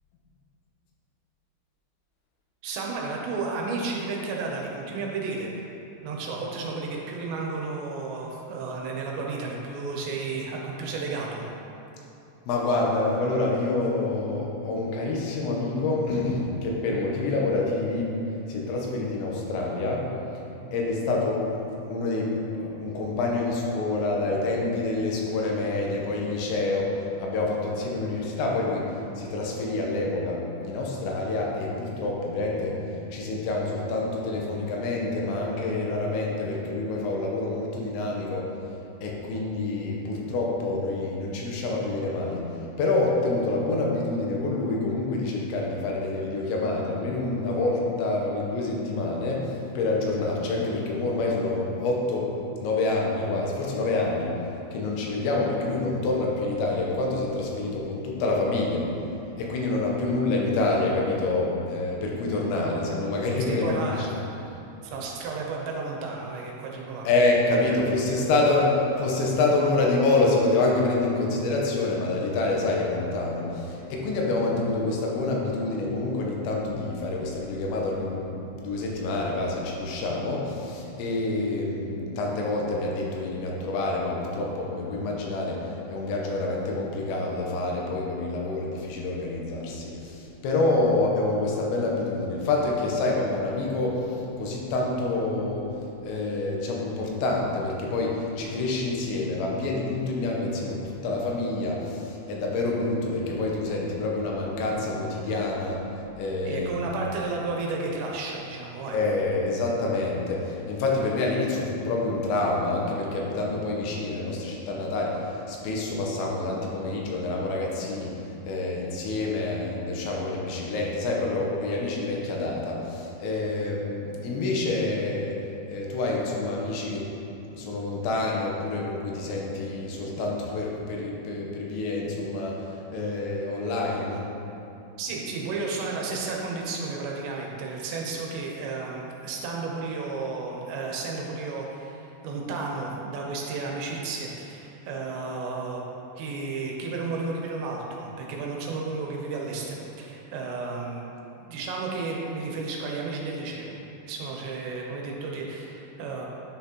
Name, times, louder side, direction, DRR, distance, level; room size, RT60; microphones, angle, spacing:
voice 1, 2.6-5.5 6.0-11.5 63.5-64.1 64.8-67.1 106.5-109.0 135.0-145.8 146.2-151.1 151.4-153.8 154.1-156.3, right 3 dB, 80° right, -1 dB, 2.9 m, -32 dB
voice 2, 12.5-18.1 18.5-20.0 20.7-21.4 21.8-26.9 27.2-28.9 29.2-32.8 33.1-38.5 39.0-42.5 42.8-52.3 52.6-54.3 54.7-58.9 59.4-64.1 67.1-85.6 85.9-94.0 94.4-95.6 96.0-105.8 106.1-106.7 108.9-118.2 118.4-125.4 125.7-127.0 127.5-132.7 132.9-134.3, left 2 dB, 85° left, -2 dB, 3.2 m, -27 dB
9.8 x 5.9 x 2.9 m, 2.8 s
omnidirectional pair, 5.2 m